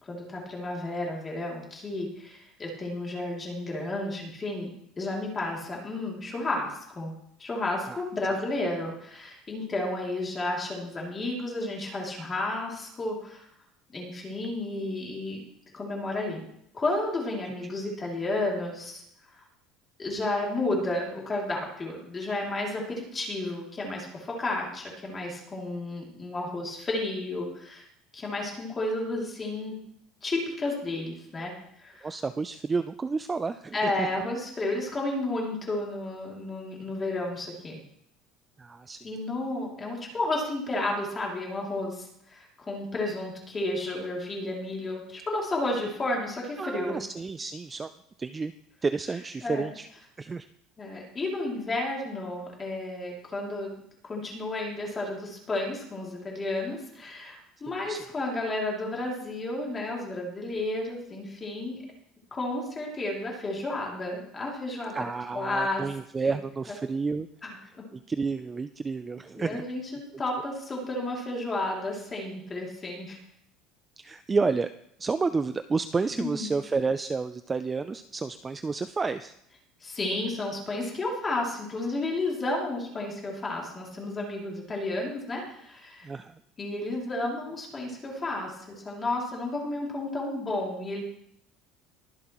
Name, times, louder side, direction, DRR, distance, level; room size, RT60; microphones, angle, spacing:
voice 1, 0.0-4.7 5.0-7.1 7.4-13.4 13.9-15.4 15.7-16.4 16.7-19.0 19.3-19.4 20.0-27.9 28.1-29.8 30.2-31.5 31.8-32.1 33.7-37.8 39.0-47.0 49.4-49.7 50.8-53.7 54.0-61.8 62.3-65.0 65.3-65.8 67.4-67.9 69.4-73.2 76.1-76.5 79.8-86.1 86.6-91.0, left 2 dB, 20° left, -2 dB, 2.7 m, -32 dB
voice 2, 32.0-34.1 38.6-39.1 46.6-47.9 48.2-48.5 48.8-49.9 50.2-50.5 57.9-58.0 64.9-67.3 67.9-69.6 74.0-74.7 75.0-79.3 86.0-86.3, right 4 dB, 15° right, 11 dB, 0.3 m, -30 dB
22.0 x 7.5 x 3.0 m, 0.74 s
cardioid pair, 165°, 0 cm